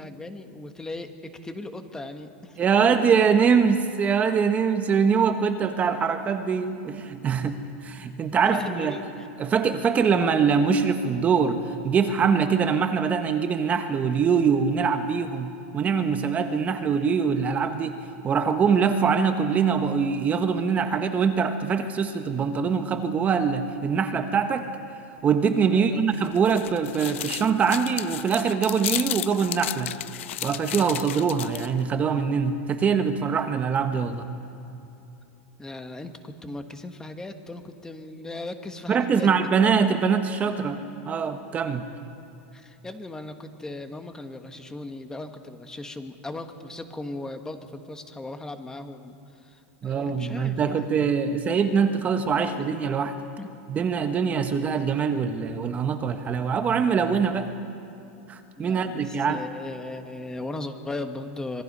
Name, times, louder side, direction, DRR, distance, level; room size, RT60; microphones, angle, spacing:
voice 1, 0.0-2.6 8.4-9.3 25.7-26.0 35.6-39.3 42.5-49.1 49.4-50.9 52.3-52.6 53.4-53.6 58.6-61.6, left 2 dB, 10° left, 7 dB, 1.3 m, -37 dB
voice 2, 2.6-9.0 9.4-24.7 25.2-29.9 30.4-34.3 38.9-41.9 49.8-53.2 53.7-57.5 58.3-59.4, right 6 dB, 20° right, 8 dB, 1.1 m, -23 dB
sound 1, 26.1-31.8, left 14 dB, 80° left, 0.5 m, -33 dB
26.0 x 21.5 x 5.5 m, 2.8 s
supercardioid pair, 140°, 7 cm